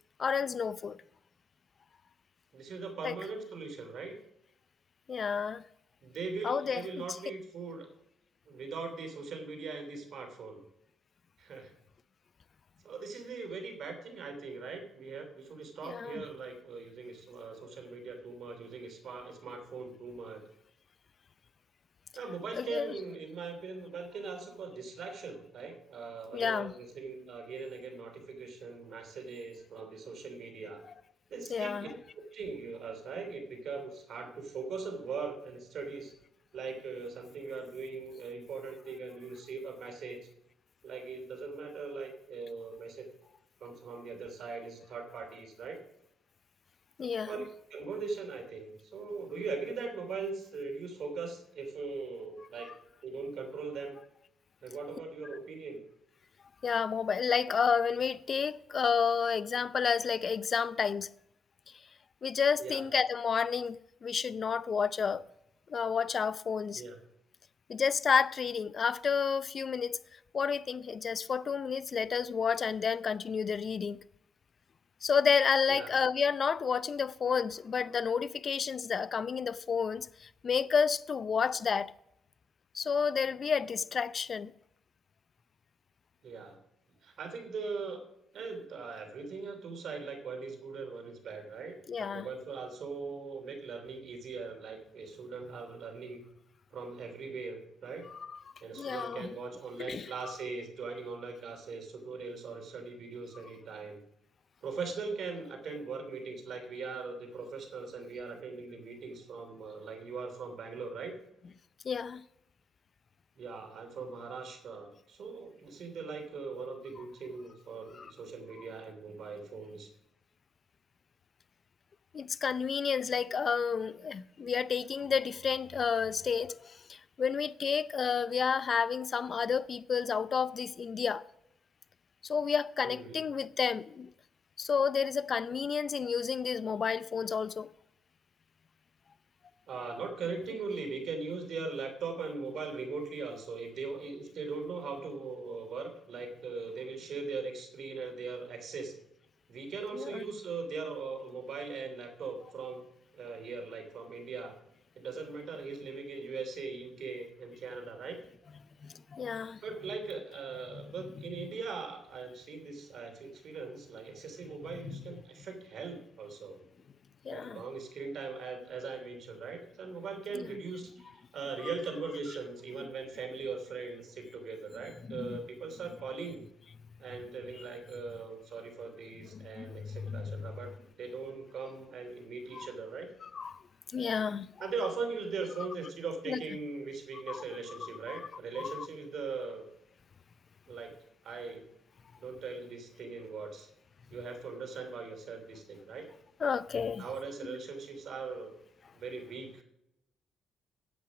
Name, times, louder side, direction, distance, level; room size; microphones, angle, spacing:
voice 1, 0.2-1.0 3.0-3.2 5.1-5.6 6.4-6.9 15.8-16.2 22.5-22.9 26.3-26.7 31.5-31.9 47.0-47.3 56.6-61.1 62.2-65.2 65.7-66.8 67.7-70.0 70.3-74.0 75.0-81.9 82.7-84.5 91.9-92.3 98.1-98.4 98.8-99.3 99.9-100.3 111.8-112.2 117.9-118.1 122.1-131.2 132.2-134.1 134.6-137.7 149.9-150.2 158.8-159.6 161.4-161.5 164.7-165.1 167.2-167.6 170.4-170.5 175.1-175.4 179.3-180.4 182.5-182.7 183.2-183.6 183.9-184.5 186.3-186.4 187.3-187.4 187.8-188.2 188.6-188.9 196.4-197.0 197.4-197.6, left 6 dB, 45° left, 0.5 m, -31 dB
voice 2, 2.5-4.1 6.0-7.9 8.5-10.6 11.4-11.7 12.8-20.4 22.1-30.8 31.3-31.9 32.3-36.1 36.5-40.2 40.8-43.1 43.6-45.8 47.3-47.4 47.7-52.7 53.0-54.0 54.6-55.8 62.6-62.8 66.7-67.0 75.7-75.9 86.2-86.6 87.0-88.0 88.3-96.2 96.7-98.1 98.6-104.0 104.6-111.1 113.4-119.9 132.8-133.2 139.7-148.9 149.5-152.8 153.1-154.5 154.9-158.2 159.6-166.6 167.3-176.4 177.0-180.7 181.0-183.1 184.6-189.6 190.7-190.9 191.2-191.6 192.2-193.7 194.1-196.1 197.0-198.5 198.9-199.6, right 4 dB, 65° right, 3.1 m, -40 dB
8.8 x 8.3 x 6.1 m
cardioid pair, 90°, 0 cm